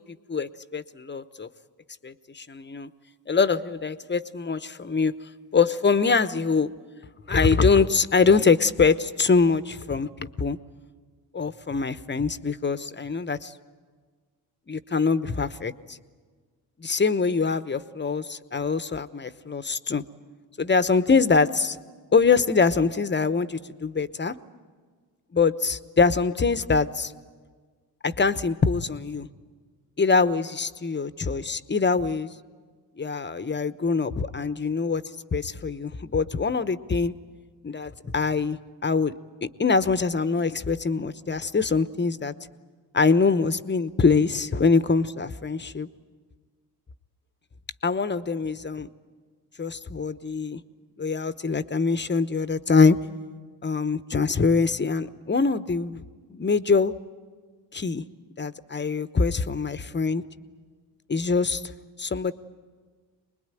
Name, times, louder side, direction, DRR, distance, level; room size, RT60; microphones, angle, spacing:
voice 1, 0.0-1.5 2.0-2.9 3.3-5.1 5.5-6.7 7.3-10.6 11.3-13.5 14.7-16.0 16.8-20.0 20.6-21.8 22.1-24.3 25.3-27.1 28.0-29.3 30.0-32.3 33.0-35.0 35.3-37.1 37.6-39.1 39.4-42.3 42.9-45.9 47.8-48.9 49.6-50.6 51.0-53.0 53.6-56.0 56.3-56.9 57.7-58.0 58.4-60.3 61.1-61.7 62.0-62.3, left 4 dB, 25° left, 14 dB, 0.9 m, -24 dB
24.5 x 20.5 x 9.1 m, 1.5 s
hypercardioid pair, 55°, 47 cm